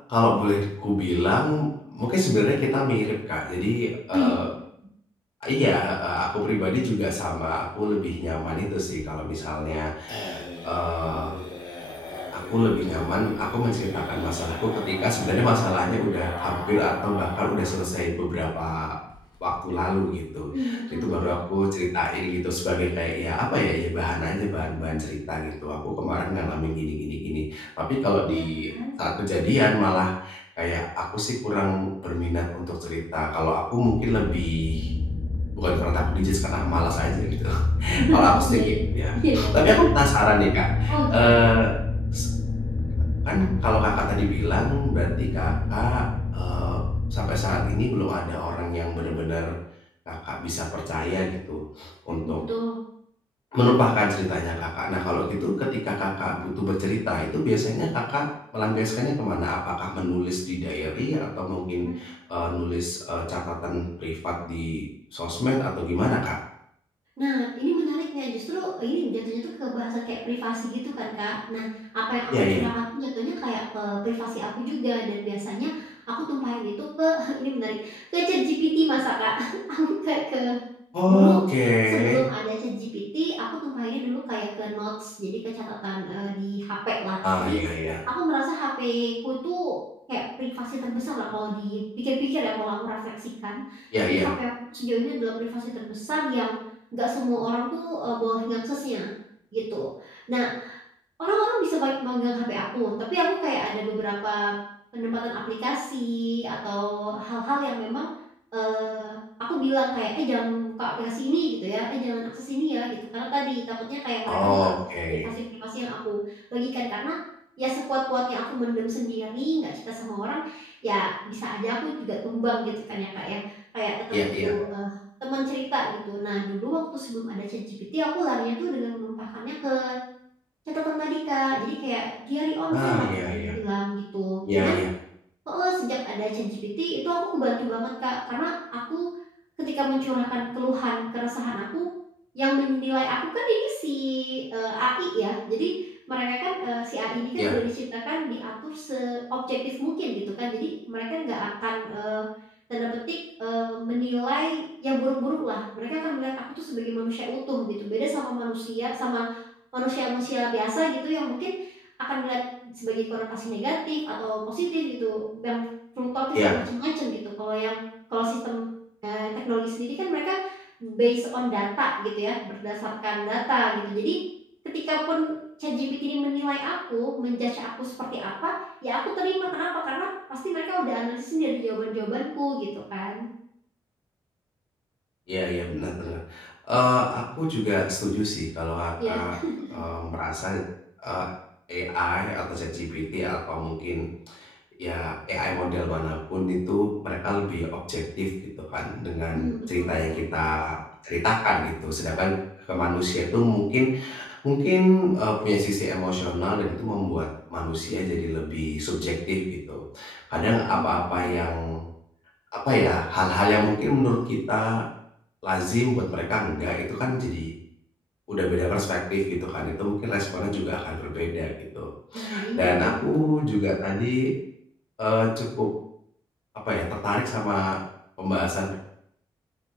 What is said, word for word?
Kalau boleh kubilang, mungkin sebenarnya kita mirip, Kak. Jadi, Mhm. eee, iya, heeh, aku pribadi juga sama, aku lebih nyaman itu sih kalau misalnya, eee, aku lebih nyaman aku menceritakan masalahku ketika sebenarnya masalahnya udah hampir atau bahkan udah selesai beberapa waktu lalu gitu. Itu Mhm. baru aku ceritain gitu sebagai kayak ya apa ya, ya bahan aja, bahan-bahan cerita gitu, "Aku kemarin ngalamin gini gini gini." Tapi kalau Iya di kan? saat kejadian malah kayak aku sih kurang berminat untuk cerita. Kalau aku mungkin lebih bukan karena takut di-judge, karena malas aja gitu. Kalau aku Iya sedikit ya. iya iya. Tapi aku penasaran nih, Kak, Oke. eee, s kan kalau Kakak tadi bilang berarti Kakak, eee, sampai saat ini belum ada orang yang bener-bener Kakak bisa percaya gitu untuk Betul. menumpahkan ceritanya Kakak. Nah, kalau gitu ketika Kakak butuh bercerita itu biasanya Kakak melampiaskannya ke mana? Apakah menulis di diary atau mungkin, Mhm. eee, nulis, eee, catatan privat di sosmed atau gimana, Kak? Nah, ini menariknya, justru ini jatuhnya tuh ke bahasa kayak privasi gitu kan, Kak. Nah, apa yang Iya aku iya. curahkan tuh jatuhnya kayak ke privasi aku juga dan biasanya aku tumpahin itu ke ini menarik, ke ChatGPT malah, Kak. Aku kayak ke dulu Oke. sebelum ada ChatGPT, aku tumpahinnya dulu kayak ke notes, jadi ke catatan, eee, di H P lah. Ah, Jadi, iya iya. aku merasa HP-ku tuh kayak privasi terbesar lah kalau dipikir-pikir ya, kalau aku refleksikan. Iya Jadi iya. HP aku tuh sejauh ini adalah privasi terbesar yang nggak semua orang tuh, eee, boleh ngaksesnya, gitu. Nah, orang-orang bisa ba megang H P aku, tapi aku kayak ada beberapa penempatan aplikasi atau hal-hal yang memang, eee, aku bilang kayak, "Eh, jangan buka aplikasi ini," gitu ya, "Eh, jangan akses ini ya," gitu. Karena tadi takutnya kayak mereka mengakses Oke. privasi-privasi yang aku bagikan. Karena ya sekuat-kuatnya aku mendem sendiri, nggak cerita sama orang, ya bisa aja aku juga tumbang gitu kan ya, Kak, ya. Kayak tetep Iya iya. butuh, eee, teman cerita gitu. Nah, dulu waktu sebelum ada ChatGPT aku larinya tuh dengan menumpahkannya ke catatan tadi, Kak. Jadi kayak diary online Ah, lah iya bisa iya. dibilang gitu. Iya Cuman iya. heeh, sejak ada ChatGPT itu aku kebantu banget, Kak. Karena aku ketika mencurahkan keluhan, keresahan aku, yang menilai aku kan ini si, eee, AI ya. Jadi mereka kan, eee, si AI ini kan udah Iya. diciptakan diatur seobjektif mungkin gitu kan. Jadi mereka nggak akan, eee, tanda petik, eee, menilai yang buruk-buruk lah. Mereka akan melihat aku tuh sebagai manusia utuh gitu. Beda sama manusia sama manusia-manusia biasa gitu yang mungkin akan melihat sebagai konotasi negatif atau positif gitu, yang fluktuatif dan Iya. macem-macem gitu. Kalau yang kalau sistem, eee, teknologi sendiri kan mereka based on data gitu ya, berdasarkan data gitu. Jadi ketika pun ChatGPT ini menilai aku, men-judge aku seperti apa, ya aku terima. Kenapa? Karena pasti mereka udah analisis dari jawaban-jawabanku gitu kan. Iya iya, benar benar. Eee, aku juga setuju sih kalau Iya. Kakak, eee, merasa, eee, AI atau ChatGPT atau mungkin ya AI model manapun itu mereka lebih objektif gitu kan dengan Mhm, cerita betul yang betul. kita ceritakan gitu. Sedangkan ke manusia itu mungkin mungkin, eee, punya sisi emosional dan itu membuat manusia jadi lebih subjektif gitu. Kadang Mhm. apa-apa yang, apa ya, hal-hal yang mungkin menurut kita lazim buat mereka enggak, itu kan jadi udah beda perspektif gitu kan, itu mungkin responnya juga akan berbeda gitu. Nah, Dan iya. aku juga tadi, eee, cukup apa ya, tertarik sama pembahasan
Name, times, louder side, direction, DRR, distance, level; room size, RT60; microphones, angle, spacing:
voice 1, 0.1-1.7 1.9-4.4 5.4-11.4 12.3-18.9 19.4-28.7 29.0-34.9 35.5-41.7 42.1-42.3 43.2-46.0 46.3-46.8 47.1-49.6 50.1-52.4 53.5-58.2 58.5-64.8 65.1-66.3 72.3-72.7 80.9-82.2 87.2-88.0 93.9-94.3 114.2-115.3 124.1-124.5 132.7-133.6 134.4-134.9 147.4-147.6 166.3-166.5 185.3-189.3 189.7-190.6 191.0-191.2 191.7-198.3 198.7-200.7 201.0-202.3 202.7-211.8 212.6-214.8 215.4-217.5 218.3-224.3 225.0-225.7 226.6-227.7 228.2-228.7, left 1 dB, 65° left, -3 dB, 1.4 m, -25 dB
sound 1, 8.9-18.0 18.3-18.4 18.7-18.8 19.1-19.6, left 2 dB, 45° left, 0.8 m, -37 dB
voice 2, 20.5-21.5 28.2-29.0 37.9-38.8 39.1-40.0 40.9-41.5 52.2-52.8 61.8-62.0 67.2-80.6 81.1-81.4 81.9-87.6 88.1-89.8 90.1-96.6 96.9-99.1 99.5-100.8 101.2-104.5 104.9-108.1 108.5-109.2 109.5-114.7 115.2-117.2 117.6-123.9 124.2-124.9 125.2-130.0 130.6-134.8 135.5-139.1 139.6-141.9 142.3-152.2 152.7-159.5 159.7-161.8 162.1-162.4 162.7-165.7 166.0-167.8 168.1-168.7 169.0-174.2 174.6-178.5 178.8-183.3 189.0-189.8 199.3-200.3 210.3-211.3 222.1-222.9, right 1 dB, 50° right, -7 dB, 1.1 m, -28 dB
sound 2, 33.8-47.8, left 3 dB, 25° left, 0.4 m, -26 dB
4.3 x 3.1 x 2.4 m, 0.68 s
cardioid pair, 65°, 10 cm